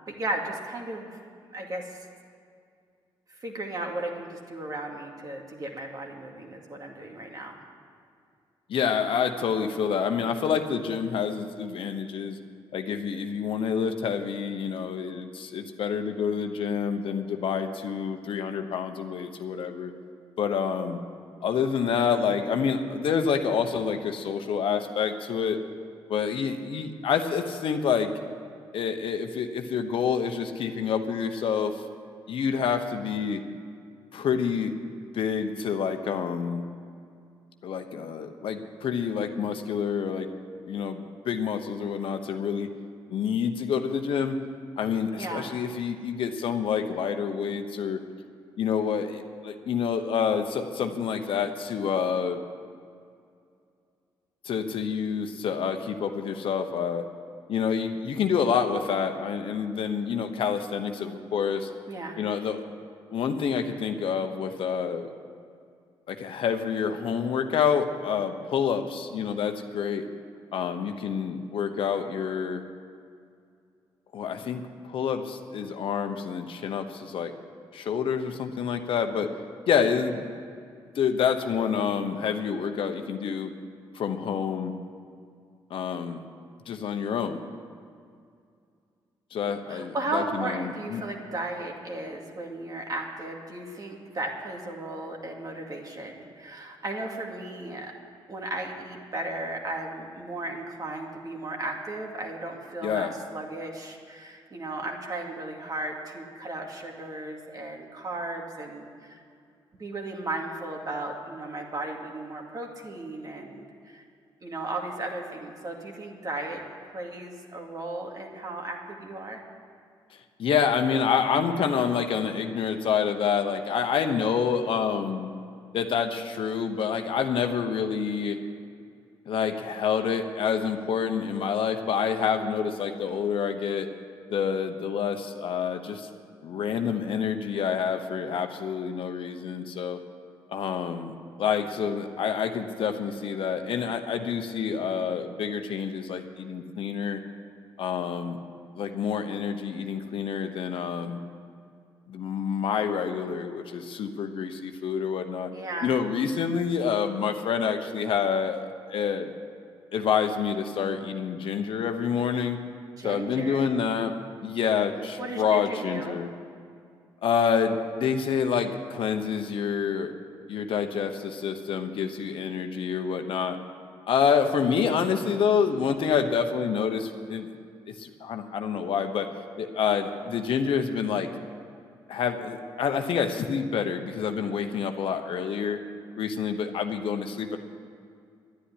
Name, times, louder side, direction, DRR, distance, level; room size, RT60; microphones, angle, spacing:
voice 1, 0.1-1.2 1.5-2.0 3.3-7.6 45.2-45.6 61.9-62.2 89.7-97.9 98.3-109.2 109.8-114.0 114.4-116.6 116.9-119.4 155.5-155.9 163.0-163.7 165.2-166.2, right 2 dB, 40° right, 1 dB, 2.4 m, -35 dB
voice 2, 8.7-12.4 12.7-19.9 20.4-21.0 21.4-25.6 26.1-28.1 28.7-31.7 32.3-33.4 34.1-34.7 35.1-36.6 37.6-40.3 40.7-42.7 43.1-44.4 44.8-48.0 48.6-52.4 54.4-57.0 57.5-61.7 62.2-62.6 63.1-65.1 66.1-70.0 70.5-72.6 74.1-77.3 77.7-79.3 79.7-80.3 80.9-83.5 83.9-84.7 85.7-86.2 86.7-87.4 89.3-91.0 102.8-103.1 120.4-125.3 125.7-128.4 129.3-133.9 134.3-136.1 136.4-140.0 140.5-141.1 141.4-147.2 147.8-148.4 148.8-151.2 152.1-155.5 155.8-159.3 159.9-162.6 163.0-164.1 164.4-166.3 167.2-170.1 170.5-173.6 174.1-177.5 178.0-179.3 179.6-181.3 182.1-185.8 186.2-187.6, left 7 dB, 70° left, 7 dB, 1.0 m, -27 dB
11.5 x 10.0 x 10.0 m, 2.3 s
cardioid pair, 75°, 9 cm